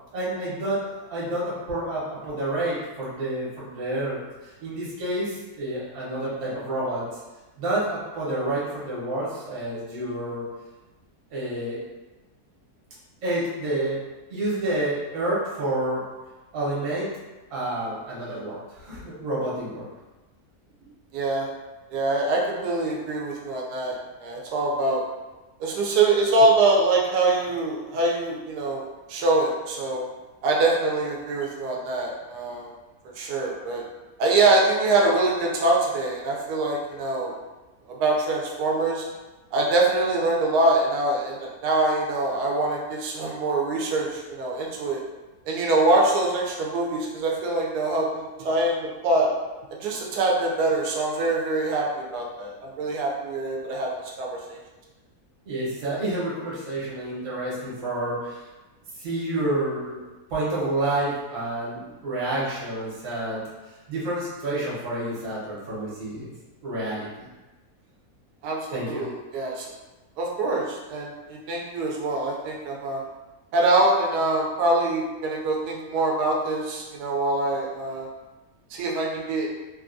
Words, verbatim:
I, I don't I don't appoderate for the for the earth. In this case, uh, another type of robots don't appoderate for the world as you uh, the use the earth for eliminate uh, another world, robotic world. Yeah, yeah, I completely agree with you on that. Yeah, it's all about it's specific, it's all about like how you how you you know show it. So I definitely agree with you on that um, for sure. But uh, yeah, I think we had a really good talk today, and I feel like you know about Transformers. I definitely learned a lot, and, I, and now I you know I want to get some more research you know into it, and you know watch those extra movies because I feel like they'll help me tie in the plot and just a tad bit better. So I'm very very happy about that. I'm really happy we were able to have this conversation. Yes, uh, in a conversation and interesting for see your point of life and reactions and different situation for each other from the series reality. Thank Absolutely, you. yes, of course, and thank you as well. I think I'm uh, head out and uh, probably gonna go think more about this. You know, while I uh, see if I can get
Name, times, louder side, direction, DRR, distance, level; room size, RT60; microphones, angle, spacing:
voice 1, 0.1-7.0 7.6-10.4 11.3-11.8 13.2-14.0 14.3-16.0 16.5-17.1 17.5-19.8 55.4-58.4 59.0-60.0 60.3-63.4 63.9-66.3 66.6-67.1 68.7-69.0, right 1 dB, 60° right, -7 dB, 1.2 m, -29 dB
voice 2, 21.1-21.5 21.9-25.0 25.6-28.8 29.1-30.0 30.4-32.7 33.2-33.8 34.2-37.3 38.0-39.0 39.5-45.0 45.5-49.3 49.8-53.9 54.2-54.6 68.4-69.7 70.2-73.0 73.5-78.1 78.7-79.5, right 2 dB, 85° right, -1 dB, 1.1 m, -24 dB
3.2 x 2.3 x 2.5 m, 1.1 s
omnidirectional pair, 1.7 m